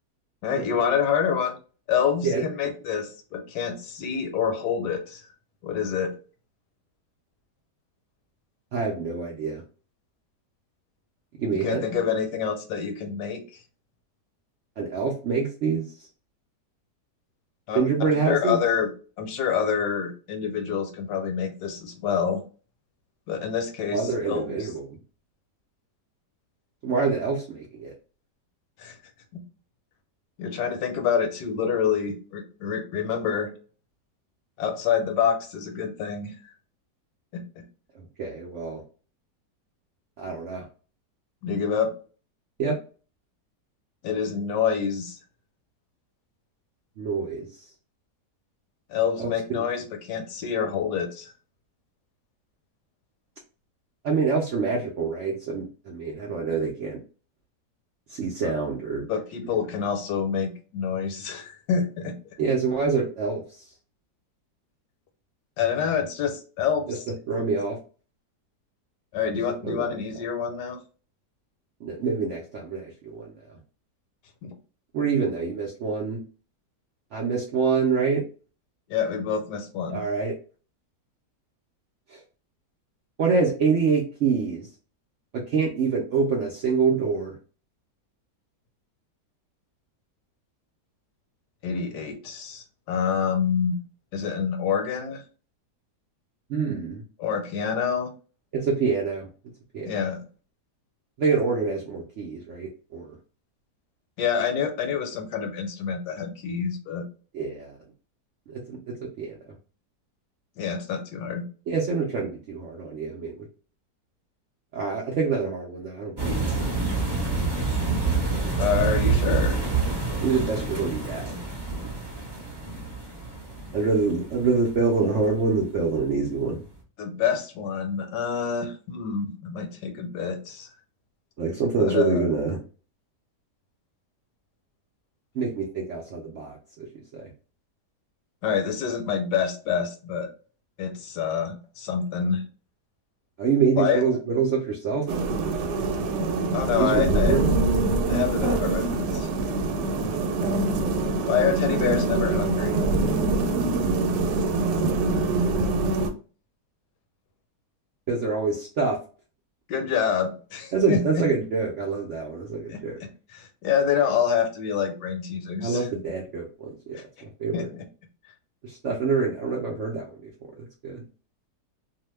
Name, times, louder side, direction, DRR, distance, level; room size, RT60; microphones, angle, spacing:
voice 1, 0.4-1.6 1.9-5.2 5.6-6.1 11.5-13.4 17.7-18.9 19.2-22.4 23.3-24.7 28.8-29.0 29.3-29.4 30.4-33.5 34.6-36.3 37.3-37.6 41.4-41.9 44.0-45.2 48.9-51.3 58.4-58.5 59.1-62.2 65.6-67.0 69.1-70.8 74.4-74.5 78.9-80.0 91.6-93.8 94.1-95.2 97.2-98.1 99.8-100.2 104.2-107.1 110.6-111.4 118.6-119.7 127.0-130.7 131.8-132.3 138.4-140.3 140.8-142.4 143.8-144.0 146.5-147.3 148.1-149.3 151.2-152.8 159.7-161.2 162.7-165.9 166.9-167.0 167.5-167.8, left 7 dB, 80° left, 5 dB, 1.2 m, -27 dB
voice 2, 8.7-9.6 11.4-11.8 14.8-16.1 17.7-18.6 23.9-24.9 26.8-27.9 38.2-38.8 40.2-40.6 42.6-42.8 47.0-47.5 49.2-49.7 54.0-57.0 58.1-59.0 62.4-63.6 66.9-67.0 67.3-67.8 69.6-69.9 71.8-73.3 74.9-76.2 77.1-78.2 79.9-80.3 82.1-82.2 83.2-84.7 85.3-87.4 96.5-97.0 98.5-99.3 99.7-99.9 101.2-103.2 107.3-107.7 108.5-109.3 111.7-113.5 114.7-116.4 120.2-121.3 123.7-126.6 131.4-132.6 135.3-136.9 137.1-137.3 143.4-145.1 146.8-147.5 150.0-150.2 158.1-159.0 160.7-163.0 165.6-167.7 168.6-170.1 170.6-171.0, right 5 dB, 70° right, -1 dB, 0.7 m, -26 dB
sound 1, 116.2-125.2 125.8-126.0 126.2-126.4, right 4 dB, 30° right, 0.4 m, -27 dB
sound 2, 145.1-156.1, right 2 dB, 85° right, 1.2 m, -24 dB
2.7 x 2.1 x 3.1 m, 0.37 s
omnidirectional pair, 1.8 m